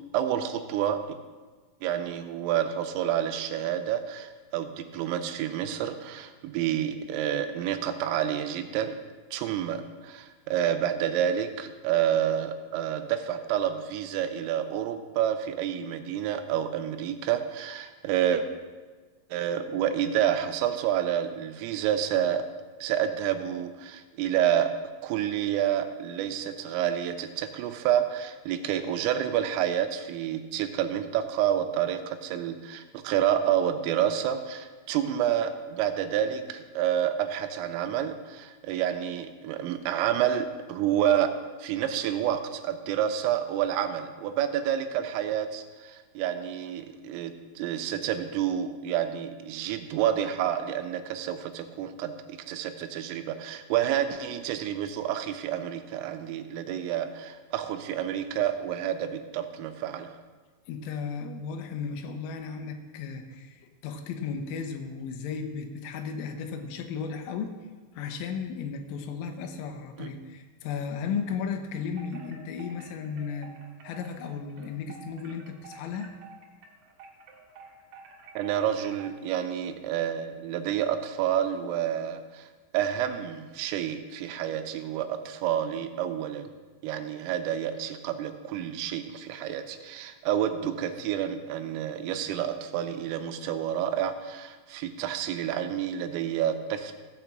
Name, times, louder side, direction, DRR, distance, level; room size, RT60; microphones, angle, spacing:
voice 1, 0.1-1.0 1.8-9.0 9.3-18.5 19.3-22.4 22.8-24.7 25.0-60.1 70.0-70.2 78.4-82.5 82.7-86.5 86.8-96.9, right 10 dB, 90° right, 8 dB, 3.4 m, -29 dB
voice 2, 60.7-67.6 68.0-73.5 73.8-76.1, left 6 dB, 90° left, 6 dB, 3.7 m, -35 dB
Wind chime, 71.9-79.3, right 4 dB, 65° right, 2.3 m, -50 dB
15.5 x 5.9 x 7.3 m, 1.4 s
omnidirectional pair, 5.8 m